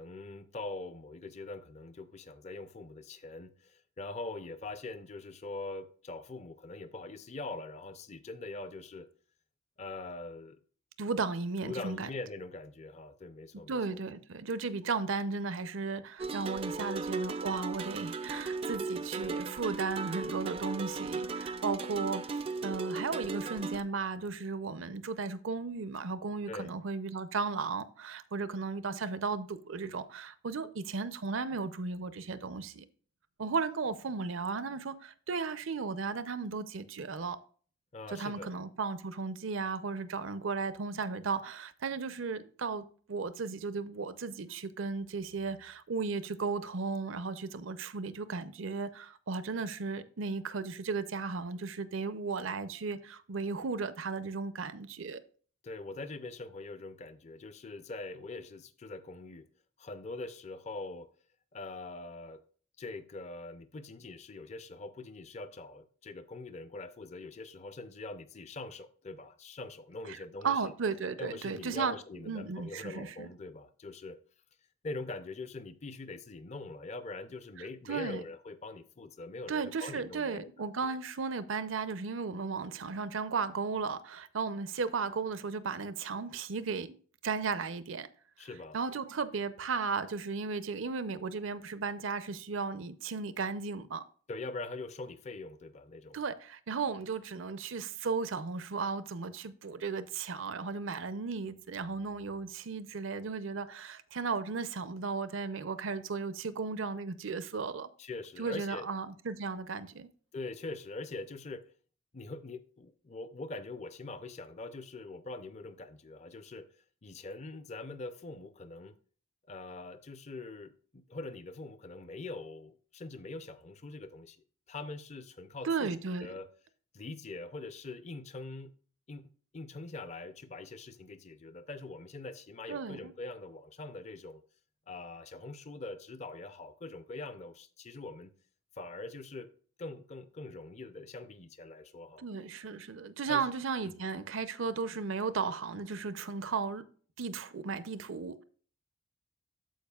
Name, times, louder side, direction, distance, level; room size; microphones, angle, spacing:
voice 1, 0.0-9.1 9.8-10.6 11.6-14.0 26.5-26.7 37.9-38.5 55.6-59.5 59.8-61.1 61.5-62.4 62.8-70.7 71.2-74.2 74.8-80.7 88.4-88.8 94.3-96.2 108.0-108.9 110.3-111.7 112.1-116.7 117.0-118.9 119.5-124.4 124.7-125.9 126.2-126.5 126.9-128.7 129.1-134.4 134.9-138.3 138.8-139.5 139.8-142.3 143.3-143.5 143.8-144.0, left 2 dB, 35° left, 0.5 m, -43 dB
voice 2, 11.0-12.1 13.7-32.8 33.4-37.4 38.1-55.2 70.1-70.2 70.4-71.9 72.2-73.3 77.9-78.2 79.5-86.9 87.2-88.1 88.7-94.0 96.1-107.9 108.4-110.1 125.6-126.3 132.7-133.1 142.2-146.8 147.2-148.4, right 4 dB, 75° right, 0.6 m, -35 dB
sound 1, 16.2-23.8, right 4 dB, 30° right, 0.3 m, -36 dB
13.5 x 4.9 x 2.3 m
head